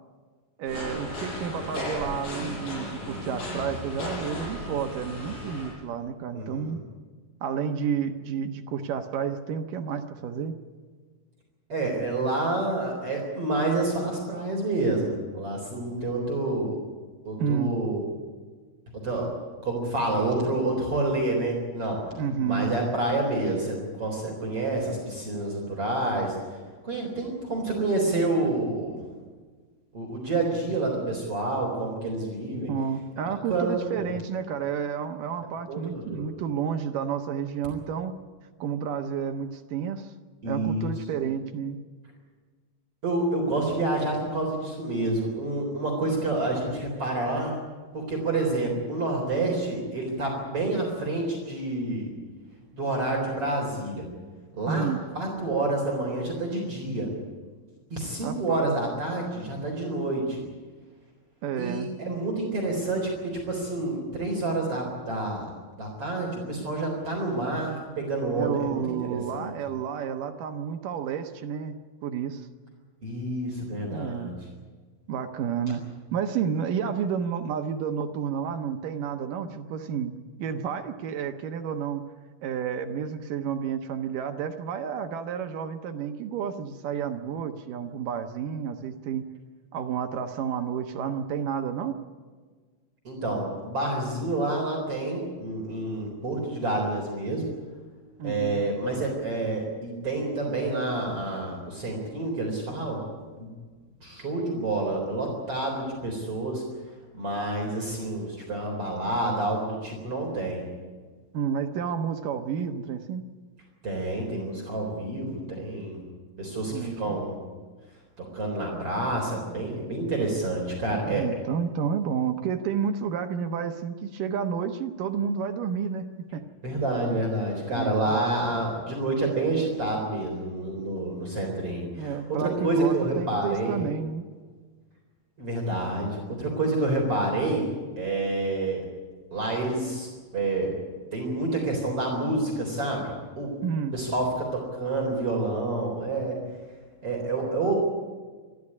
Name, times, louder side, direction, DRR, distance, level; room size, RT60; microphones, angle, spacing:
voice 1, 0.6-6.8 7.4-10.5 17.4-17.7 22.2-22.7 32.7-38.1 38.6-40.1 40.5-41.8 54.7-55.0 58.2-58.7 61.4-61.9 68.4-71.8 72.0-72.5 73.9-74.3 75.1-75.8 76.1-82.0 82.4-89.3 89.7-91.9 98.2-98.6 111.3-113.2 116.7-117.2 121.1-126.1 126.3-126.4 127.7-128.2 132.0-134.2 143.6-143.9, right 7 dB, 65° right, 6 dB, 2.5 m, -30 dB
sound 1, 0.7-5.7, left 1 dB, 60° left, 7.9 m, -35 dB
voice 2, 6.3-6.8 11.7-16.8 17.2-18.0 18.9-19.3 19.6-22.0 22.4-26.6 26.8-29.0 29.9-32.7 33.2-34.1 35.7-35.8 36.1-36.3 40.4-40.9 43.0-47.6 47.9-52.1 52.7-54.0 54.5-57.1 57.9-60.4 61.6-65.5 65.8-69.5 73.0-74.4 93.0-97.5 98.2-103.0 103.4-103.5 104.0-110.6 113.8-116.0 116.4-117.4 118.2-121.2 126.6-133.8 135.4-137.7 138.0-138.8 139.3-140.1 140.3-140.7 141.1-143.5 143.9-146.4 147.0-147.8, right 2 dB, 35° right, -1 dB, 4.7 m, -28 dB
27.5 x 12.5 x 9.8 m, 1.5 s
omnidirectional pair, 4.6 m